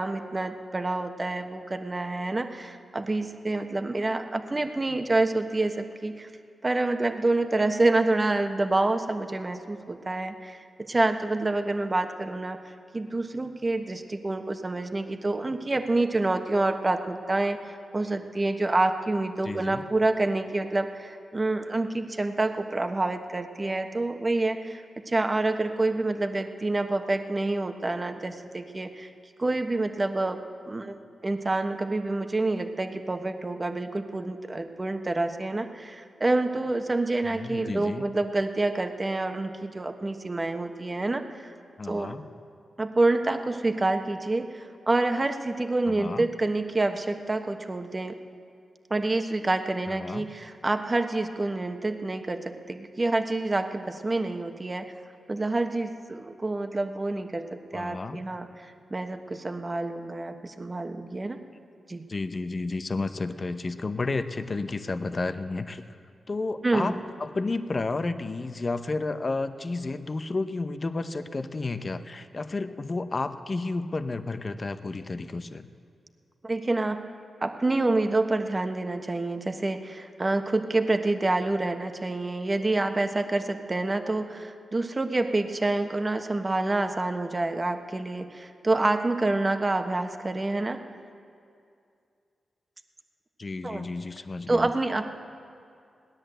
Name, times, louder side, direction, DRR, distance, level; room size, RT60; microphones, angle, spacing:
voice 1, 0.0-6.3 6.6-10.6 10.9-29.1 29.4-30.4 30.7-31.0 31.2-41.5 41.9-42.1 42.8-48.1 48.9-54.9 55.3-61.4 61.9-62.1 66.6-67.0 76.4-77.0 77.4-90.8 93.6-93.9 94.5-95.0, right 2 dB, 35° right, 6 dB, 1.3 m, -27 dB
voice 2, 19.4-19.8 37.3-38.0 41.8-42.2 45.9-46.3 49.9-50.3 57.7-58.2 62.1-65.8 66.3-75.7 93.4-94.7, left 3 dB, 45° left, 10 dB, 0.9 m, -31 dB
17.5 x 10.5 x 7.9 m, 2.4 s
supercardioid pair, 45°, 0 cm